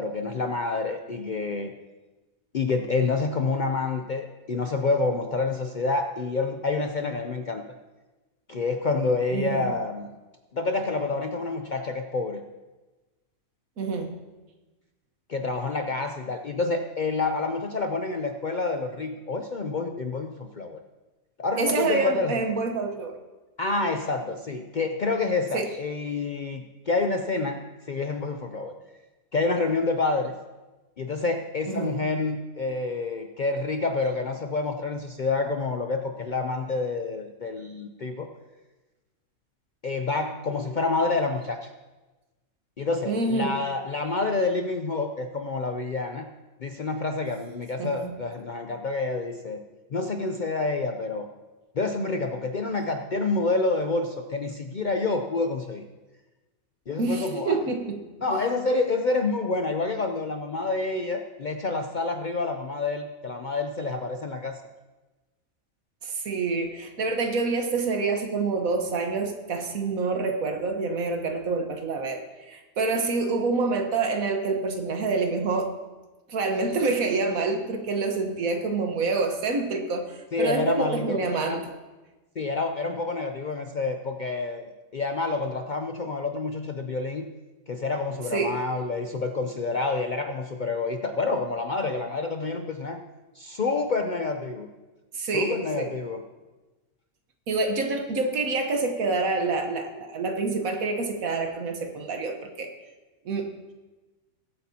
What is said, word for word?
pero que no es la madre y que, y que entonces es como un amante y no se puede como mostrar en la sociedad. Y hay una escena que a mí me encanta, que es cuando ella... ¿Te acuerdas que la protagonista es una muchacha que es pobre, Ujú. que trabaja en la casa y tal? Y entonces eh, la- a la muchacha la ponen en la escuela de los ricos, o eso es en Boy, en Boy for Flower. Ahora no me Ese es acuerdo en cuál de el las dos. eh, Boys Over Flower. Ah, exacto, sí, que creo que es esa. Sí. Eh, que hay una escena, sí, es en Boy for Flower, que hay una reunión de padres y entonces esa Ujú. mujer eh, que es rica pero que no se puede mostrar en sociedad como lo que es porque es la amante de- del tipo, eh, va como si fuera madre de la muchacha. Y entonces Ujú. la, la madre de Lee Min Ho, que es como la villana, dice una frase que a mí- en mi casa Ujú. nos, nos encantó, que ella dice, no sé quién sea ella, pero debe ser muy rica porque tiene, una, ca- tiene un modelo de bolso que ni siquiera yo pude conseguir. Y eso fue como, ah. No, esa serie, esa serie es muy buena. Igual que cuando la mamá de ella le echa la sal arriba a la mamá de él, que la mamá de él se les aparece en la casa. Sí, de verdad yo vi esta serie hace como dos años, casi no recuerdo, ya me dieron ganas de volverla a ver, pero sí hubo un momento en el que el personaje de Lee Min-ho realmente me caía mal porque lo sentía como muy egocéntrico, Sí, pero él era después lo terminé malito. amando. Sí, era, era un poco negativo en ese, porque, y además lo contrastaba mucho con el otro muchacho de violín, que ese era como súper Sí, amable y súper considerado, y él era como súper egoísta. Bueno, como la madre, que la madre también era un personaje súper negativo, súper sí, sí. negativo. Igual, yo, tam- yo quería que se quedara, la, la, la, la principal quería que se quedara con el secundario porque mm,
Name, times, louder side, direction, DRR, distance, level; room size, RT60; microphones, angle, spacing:
voice 1, 0.0-1.7 2.5-7.6 8.5-10.1 10.5-12.4 15.3-20.8 21.4-22.4 23.6-28.7 29.3-30.3 31.0-38.3 39.8-41.7 42.8-46.3 46.6-49.6 49.9-51.3 51.8-55.9 56.9-57.6 58.2-64.6 80.3-81.7 82.4-87.3 87.7-93.0 93.4-94.7 95.2-96.2, left 3 dB, 55° left, 5 dB, 0.5 m, -28 dB
voice 2, 9.3-9.7 13.8-14.1 21.6-23.2 25.5-25.7 31.7-32.0 43.1-43.5 47.8-48.1 57.0-58.0 66.0-75.7 76.3-81.6 88.3-88.6 95.1-95.9 97.5-102.7 103.2-103.5, right 3 dB, 80° right, 4 dB, 1.6 m, -27 dB
20.5 x 8.3 x 2.8 m, 1.2 s
omnidirectional pair, 1.4 m